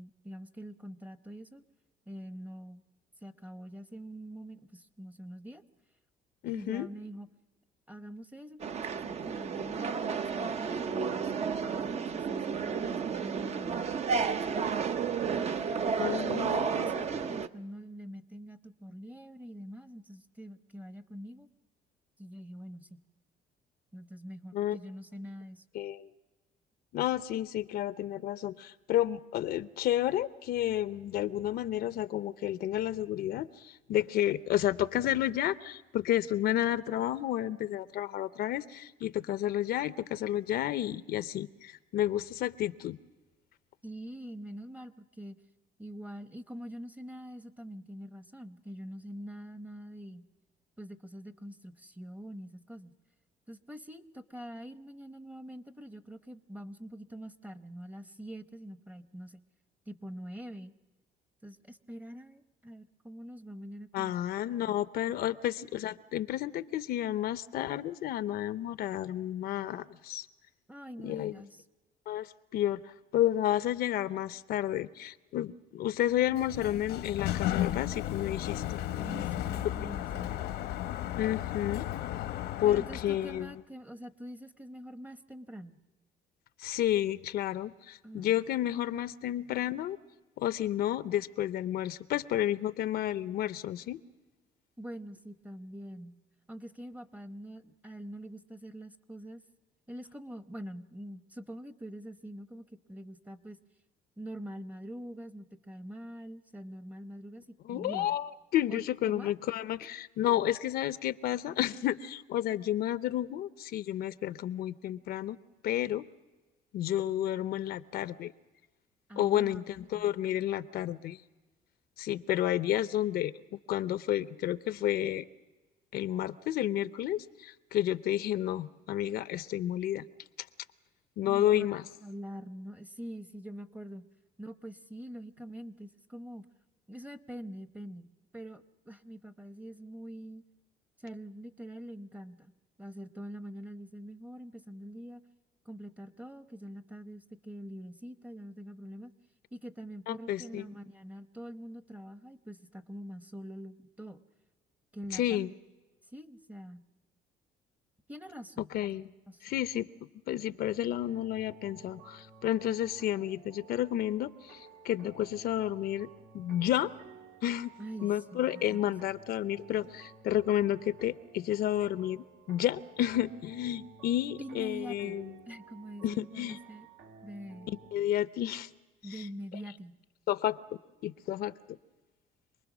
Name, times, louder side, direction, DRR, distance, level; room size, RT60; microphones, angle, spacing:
voice 1, 0.0-1.6 2.1-2.8 3.2-5.6 6.5-7.3 7.9-10.0 10.3-13.9 14.4-14.8 15.2-16.2 16.6-21.5 22.2-23.0 23.9-25.6 43.8-45.4 45.8-50.3 50.8-52.9 53.5-59.4 59.9-60.7 61.4-64.1 64.4-64.7 70.7-71.6 79.0-80.6 82.6-85.8 88.0-88.4 94.8-96.2 96.5-99.4 99.9-103.6 104.2-108.2 108.7-109.3 110.3-110.4 119.1-119.6 119.9-120.1 131.2-131.7 132.0-134.0 134.4-136.5 136.9-140.4 141.0-142.5 142.8-145.2 145.6-149.1 149.5-154.2 154.9-155.4 156.1-156.8 158.1-158.7 159.3-159.4 167.8-168.9 174.4-175.2 175.5-176.9 177.2-177.8 179.0-180.0, equal, 10° right, 11 dB, 0.9 m, -45 dB
voice 2, 6.4-6.9 16.0-17.1 24.5-24.8 25.7-26.1 26.9-43.0 63.9-70.3 71.0-71.3 72.1-72.8 73.1-78.8 81.2-81.9 82.6-83.5 86.6-90.0 90.4-94.0 107.7-115.4 115.6-116.0 116.7-118.3 119.2-121.2 122.0-123.3 123.7-125.2 125.9-130.0 131.2-131.8 150.1-150.6 155.1-155.5 158.7-159.1 159.4-159.9 160.3-166.1 166.3-166.9 167.4-167.7 168.0-175.3 176.0-176.6 177.9-178.7 180.3-181.8, left 12 dB, 65° left, 14 dB, 0.6 m, -31 dB
sound 1, 8.6-17.5, right 6 dB, 40° right, 0.7 m, -32 dB
Sliding door, 76.2-83.6, left 12 dB, 85° left, 0.9 m, -34 dB
sound 2, 161.1-178.0, right 4 dB, 75° right, 2.3 m, -54 dB
27.0 x 20.5 x 6.1 m, 1.2 s
cardioid pair, 110°, 17 cm